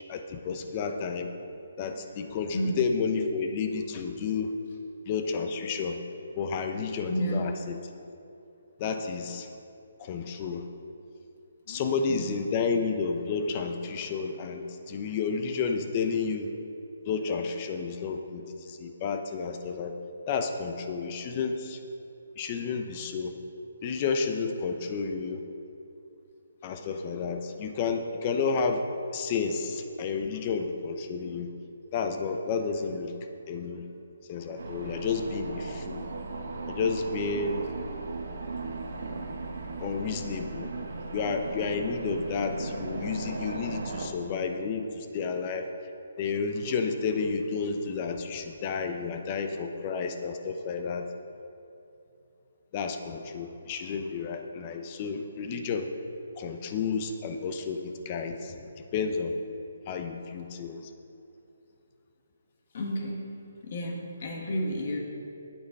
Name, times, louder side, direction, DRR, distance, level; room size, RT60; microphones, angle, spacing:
voice 1, 0.1-1.3 1.8-4.5 5.1-6.0 6.4-7.8 8.8-9.5 10.0-10.6 11.7-16.5 17.0-19.9 20.3-21.8 22.4-23.3 23.8-25.4 26.6-28.8 29.1-31.5 31.9-33.1 33.5-33.8 34.3-36.0 36.7-37.7 39.8-40.7 41.1-45.7 46.2-51.1 52.7-55.9 56.4-58.5 58.9-59.3 59.9-60.9, left 5 dB, 30° left, 6 dB, 0.7 m, -31 dB
voice 2, 2.5-2.8 7.1-7.5 11.7-11.8 12.1-12.3 62.7-63.2 63.6-65.0, equal, 50° left, 0 dB, 1.8 m, -31 dB
Helicopter Flyby Distant A, 34.6-44.1, right 3 dB, 70° right, 1.2 m, -37 dB
9.0 x 8.0 x 5.4 m, 2.7 s
hypercardioid pair, 160°, 0 cm